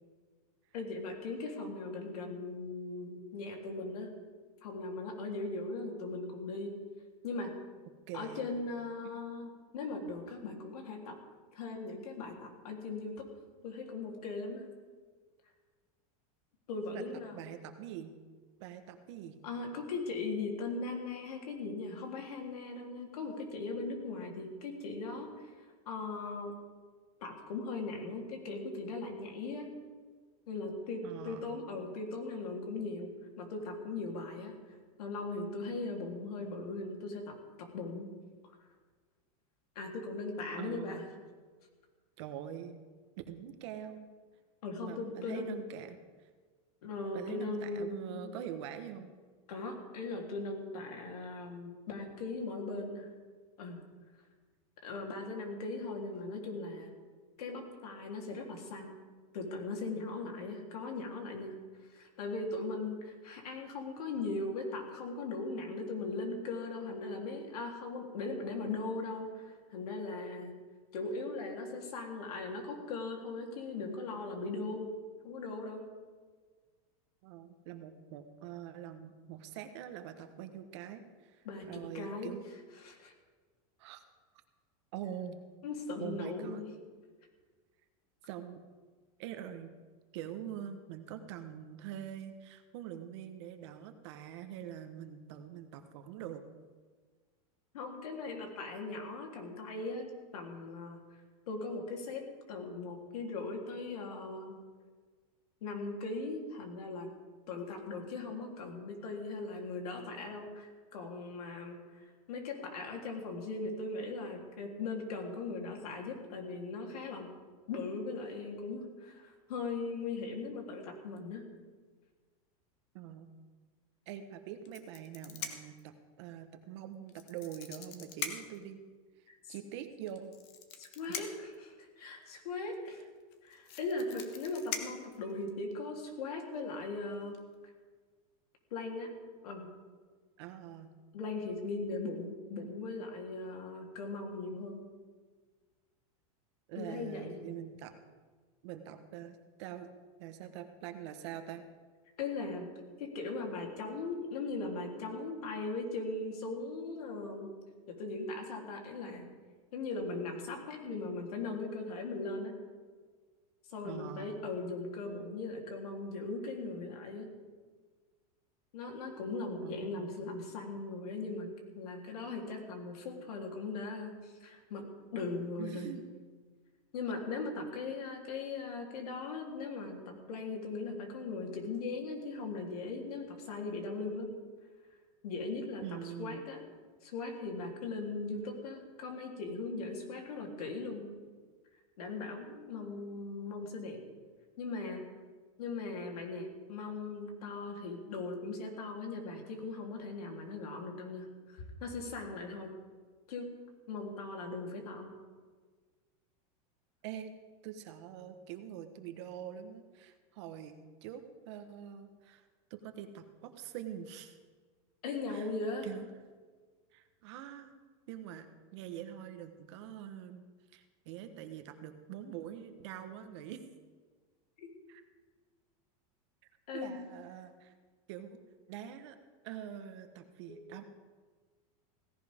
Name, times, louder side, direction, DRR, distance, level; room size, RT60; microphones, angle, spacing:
voice 1, 0.7-4.1 4.6-6.8 7.2-7.5 8.1-11.2 11.5-13.2 13.6-14.7 16.7-17.4 19.4-25.3 25.9-26.6 27.2-29.7 30.5-33.1 33.4-34.6 35.0-38.1 39.8-41.1 44.6-45.6 46.8-48.3 49.5-53.1 53.6-53.8 54.8-56.9 57.4-59.0 59.3-61.5 61.9-70.5 70.9-74.9 75.2-75.8 81.5-82.3 82.8-83.1 85.6-86.7 97.7-101.0 101.5-104.6 105.6-107.1 107.5-117.3 117.7-121.4 129.3-129.4 130.8-133.0 133.4-137.4 138.7-139.1 139.4-139.7 141.1-144.9 146.8-147.4 152.2-152.7 153.0-157.5 157.9-159.2 159.7-162.6 163.7-167.3 168.7-176.0 176.9-184.3 185.2-185.8 186.2-186.6 187.0-191.1 192.0-194.0 194.6-195.0 195.6-202.7 203.3-203.5 203.9-205.1 215.0-215.9 224.6-224.7 226.7-227.0 230.5-230.6, left 3 dB, 80° left, 1 dB, 3.4 m, -39 dB
voice 2, 8.1-8.5 16.8-17.0 17.3-18.1 18.6-19.4 31.0-31.6 40.6-41.0 42.2-42.8 43.3-44.1 44.8-46.0 47.1-49.1 77.2-82.4 83.8-84.0 84.9-85.4 86.0-86.6 88.2-88.6 89.2-89.7 90.1-96.4 122.9-123.3 124.1-128.8 129.5-130.3 131.1-131.3 140.4-140.9 146.7-147.9 148.6-149.9 150.2-151.6 163.8-164.4 169.6-170.2 175.6-176.0 185.8-186.4 207.0-207.3 207.6-214.4 215.3-215.5 215.8-216.1 216.9-217.8 218.1-220.4 220.7-223.6 224.9-225.0 226.7-227.7 228.1-228.4 228.7-229.2 229.4-230.8, right 10 dB, 50° right, 8 dB, 1.2 m, -44 dB
sound 1, 124.6-125.8 127.1-128.6 130.1-131.5 133.0-133.1 133.3-135.7 136.6-136.8 137.1-137.4, left 8 dB, 35° left, 1.2 m, -42 dB
17.0 x 16.0 x 3.6 m, 1.5 s
supercardioid pair, 175°, 19 cm